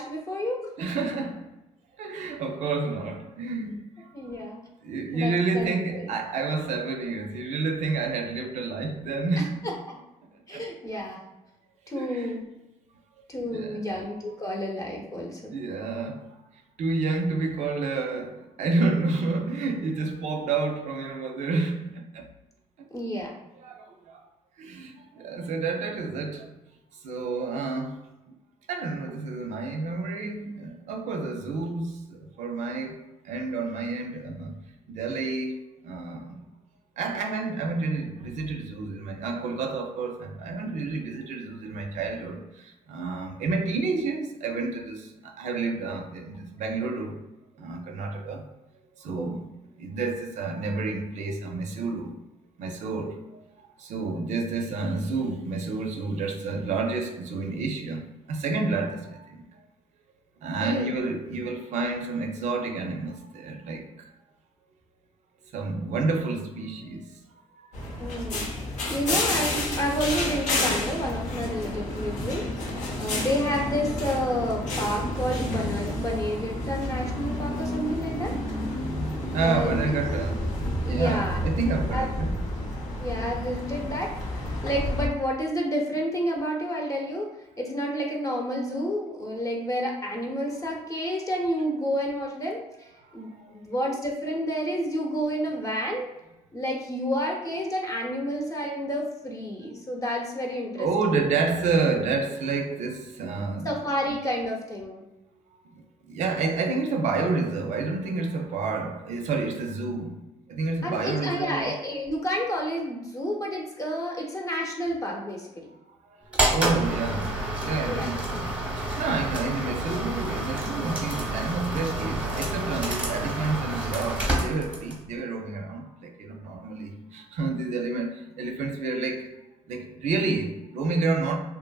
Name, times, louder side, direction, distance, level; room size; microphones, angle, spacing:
voice 1, 0.0-0.7 4.1-4.6 5.1-5.7 5.9-6.1 9.6-10.0 10.5-11.2 11.9-12.4 13.3-15.5 22.9-23.3 49.2-49.3 60.6-60.9 68.0-68.5 68.9-72.5 73.0-78.4 79.4-79.8 80.9-81.4 81.9-82.1 83.0-87.3 87.6-96.1 96.5-100.9 103.6-105.0 110.8-115.7 117.8-118.1 119.3-119.5, equal, 25° left, 0.7 m, -30 dB
voice 2, 0.8-1.4 2.0-4.3 4.8-9.7 10.5-10.6 12.0-12.3 13.2-13.3 13.5-14.0 15.5-16.3 16.8-22.2 23.6-24.2 24.6-26.5 27.0-28.0 28.7-33.0 33.2-34.5 34.9-36.4 37.0-47.2 47.6-48.4 49.0-49.5 49.8-52.2 52.6-58.0 58.3-59.4 60.4-64.1 65.5-67.1 67.5-67.8 69.1-69.4 72.0-72.1 72.7-73.2 79.3-82.4 93.0-93.6 100.8-103.7 105.8-110.2 110.5-111.7 116.2-129.3 129.7-131.4, right 3 dB, 70° right, 0.4 m, -30 dB
sound 1, 67.7-85.1, left 1 dB, 75° left, 0.6 m, -30 dB
sound 2, 116.3-125.0, right 1 dB, 10° right, 0.7 m, -29 dB
2.7 x 2.5 x 2.2 m
cardioid pair, 105°, 13 cm